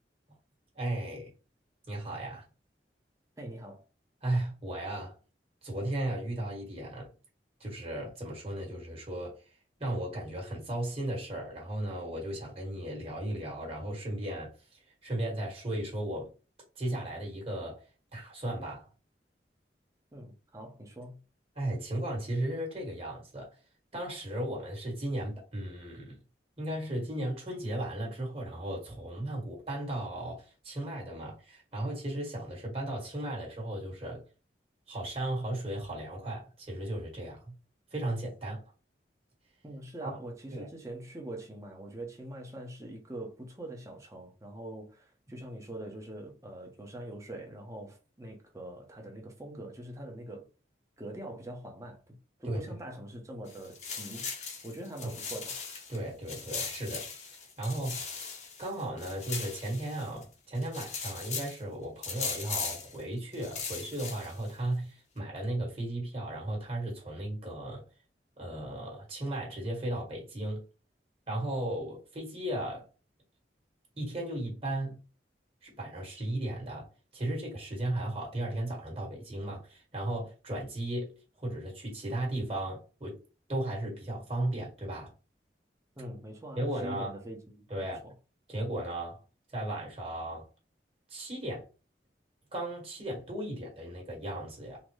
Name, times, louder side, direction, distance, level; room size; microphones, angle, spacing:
voice 1, 0.7-1.3 1.9-2.4 4.2-5.2 5.6-7.1 7.6-9.4 9.8-14.5 15.0-16.3 16.7-17.8 18.1-18.9 21.5-23.5 23.9-26.2 26.6-34.2 34.9-37.4 37.9-38.6 40.0-40.1 40.5-40.7 52.4-52.6 55.0-55.1 55.9-57.1 57.6-58.0 58.6-67.8 68.4-70.6 71.3-72.9 74.0-75.0 75.6-76.9 77.1-81.1 81.4-83.2 83.5-85.1 86.5-87.1 87.7-88.0 88.5-89.2 89.5-90.5 91.1-91.6 92.5-94.8, right 1 dB, 35° right, 1.5 m, -35 dB
voice 2, 3.4-3.8 20.1-21.2 39.6-50.5 51.0-54.3 54.6-55.6 86.0-88.1, right 1 dB, 15° right, 0.8 m, -43 dB
sound 1, 53.5-56.0 56.3-60.2 60.5-61.6 62.0-62.9 63.3-64.5, left 5 dB, 40° left, 0.8 m, -39 dB
3.9 x 2.1 x 3.1 m
head